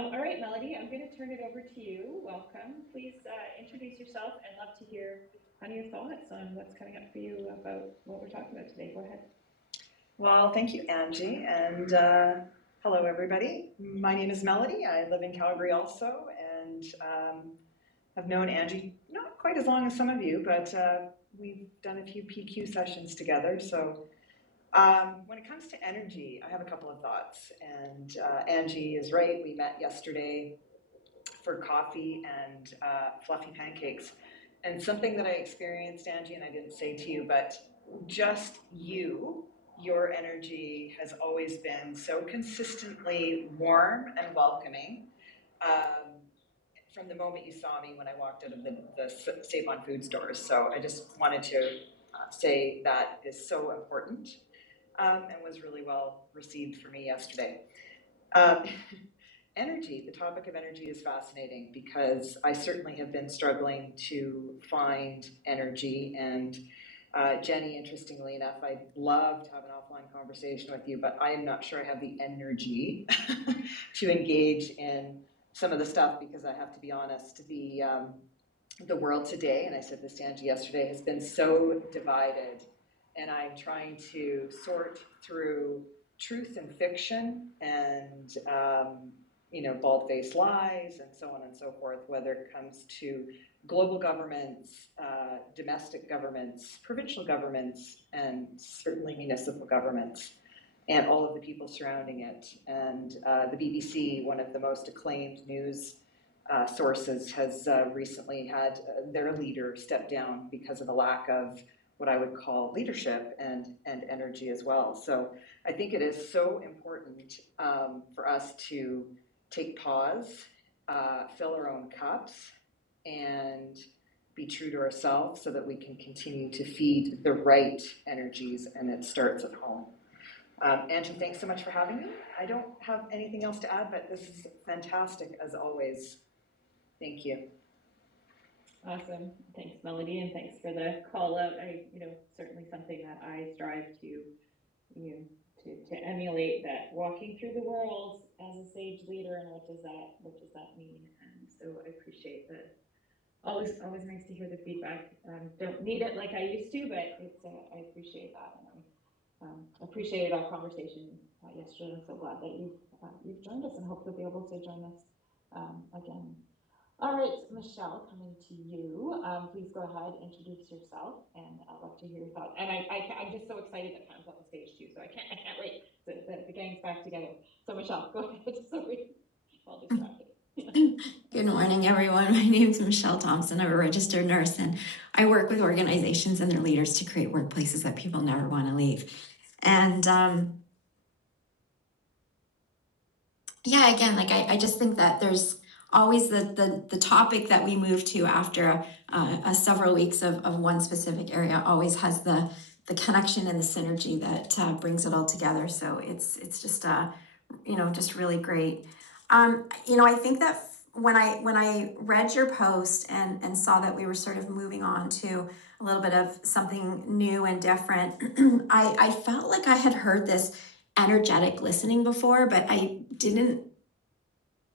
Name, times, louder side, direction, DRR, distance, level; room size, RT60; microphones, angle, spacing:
voice 1, 0.0-5.2 5.6-9.2 138.8-144.2 144.9-145.2 145.6-148.1 148.4-152.7 153.4-155.0 155.2-158.8 159.4-161.2 161.4-162.7 163.0-164.9 165.5-166.3 167.0-179.0 179.7-180.1 180.6-180.9, right 1 dB, 10° right, -7 dB, 4.8 m, -40 dB
voice 2, 10.2-12.4 12.8-17.5 18.2-21.0 21.3-23.9 24.7-30.5 31.3-39.4 39.7-46.2 46.9-54.6 54.9-58.0 58.3-75.1 75.5-78.1 78.8-82.6 83.1-85.8 86.2-89.1 89.5-93.2 93.7-100.6 100.9-105.9 106.5-111.5 112.0-119.0 119.5-120.5 120.9-122.5 123.0-123.9 124.4-129.8 130.2-136.1 137.0-137.4, left 2 dB, 55° left, 5 dB, 2.6 m, -31 dB
voice 3, 180.7-189.3 189.6-190.5 193.6-195.5 195.9-207.1 207.7-208.8 209.3-210.6 210.9-215.4 215.8-220.7 221.0-222.9 223.2-223.6, left 2 dB, 75° left, 6 dB, 1.9 m, -25 dB
17.0 x 16.0 x 2.4 m, 0.37 s
head